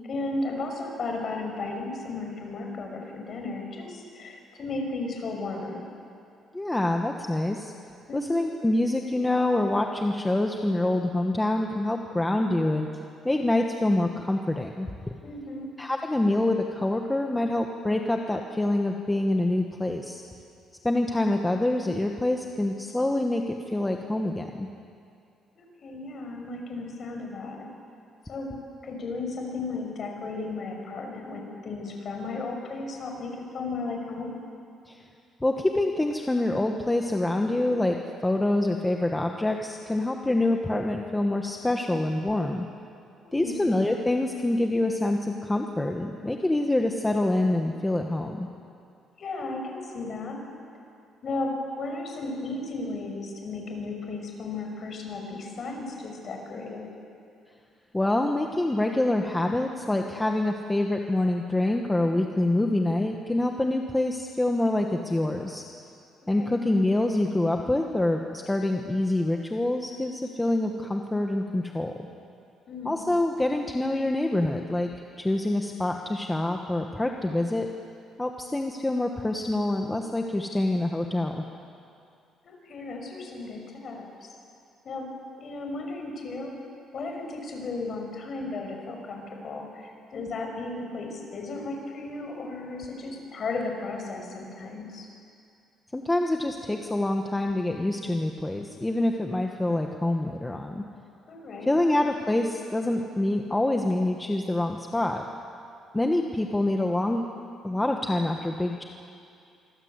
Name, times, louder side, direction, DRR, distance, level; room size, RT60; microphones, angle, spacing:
voice 1, 0.1-5.8 8.1-8.4 15.2-15.7 25.6-27.7 28.2-28.5 28.8-34.3 43.2-43.6 49.2-50.4 51.2-51.5 51.8-56.9 66.4-66.6 72.7-73.1 82.4-84.3 84.8-85.0 85.4-86.6 86.9-95.1 101.3-101.8, left 3 dB, 40° left, 2 dB, 5.9 m, -35 dB
voice 2, 6.5-7.7 8.1-12.9 13.2-14.9 15.8-20.2 20.8-24.7 34.9-35.0 35.4-42.6 43.3-48.5 57.9-65.6 66.3-71.9 72.8-74.9 75.2-77.7 78.2-81.4 95.9-100.8 101.7-105.2 105.9-107.2 107.6-108.8, left 1 dB, 10° left, 3 dB, 1.2 m, -26 dB
25.5 x 24.5 x 8.1 m, 2.4 s
cardioid pair, 150°, 0 cm